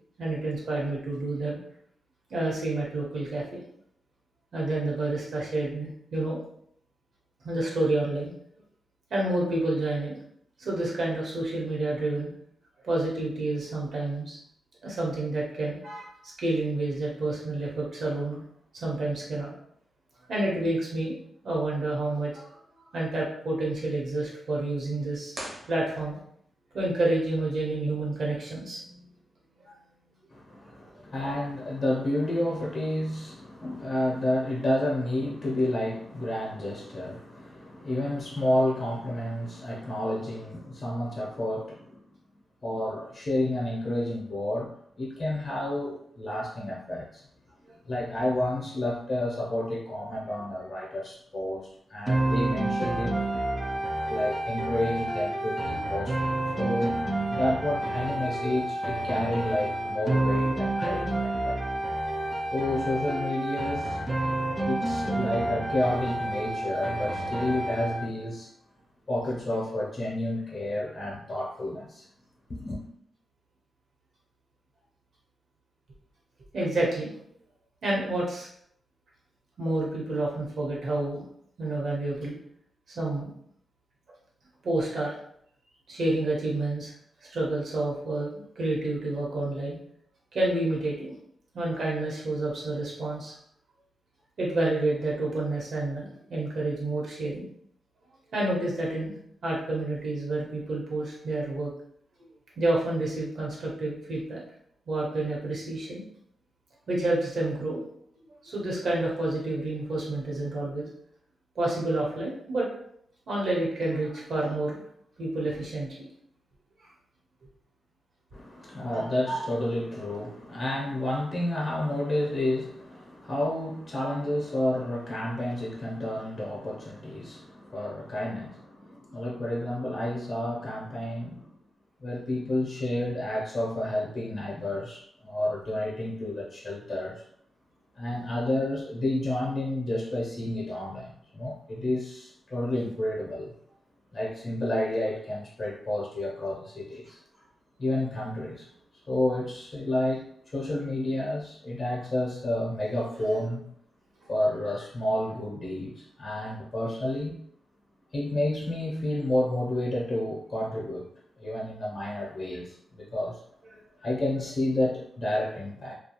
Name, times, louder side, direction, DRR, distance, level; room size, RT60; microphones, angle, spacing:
voice 1, 0.2-1.6 2.3-3.6 4.5-6.4 7.4-8.3 9.1-10.2 10.6-12.3 12.8-14.4 14.8-18.4 18.7-19.6 20.3-21.2 21.4-22.6 22.9-25.3 25.7-26.2 26.7-29.0 29.7-29.8 30.8-30.9 76.5-77.1 77.8-78.5 79.6-81.2 81.6-82.3 82.9-83.3 84.6-85.1 85.9-86.9 87.3-89.8 90.3-91.1 91.5-93.3 94.4-97.4 98.3-99.1 99.4-101.7 102.6-104.4 104.9-106.0 106.9-107.8 108.4-110.9 111.5-112.6 113.3-114.8 115.2-116.1 118.9-119.0 163.7-163.8, right 2 dB, 65° right, -4 dB, 1.0 m, -29 dB
sound 1, 25.3-26.5, right 1 dB, 45° right, 0.7 m, -41 dB
voice 2, 30.3-42.0 42.6-47.3 47.8-51.6 51.9-53.2 54.0-57.0 57.3-61.6 62.5-64.0 64.7-68.5 69.1-72.1 72.5-72.8 118.3-131.6 132.0-137.2 137.9-143.5 144.1-147.2 147.8-148.7 149.1-153.7 154.3-157.4 158.1-161.1 161.4-163.4 164.0-165.9, left 1 dB, 45° left, -3 dB, 0.5 m, -30 dB
Ambient Tune, 52.1-68.1, right 1 dB, 20° right, 0.3 m, -29 dB
2.3 x 2.2 x 2.8 m, 0.68 s
cardioid pair, 100°, 0 cm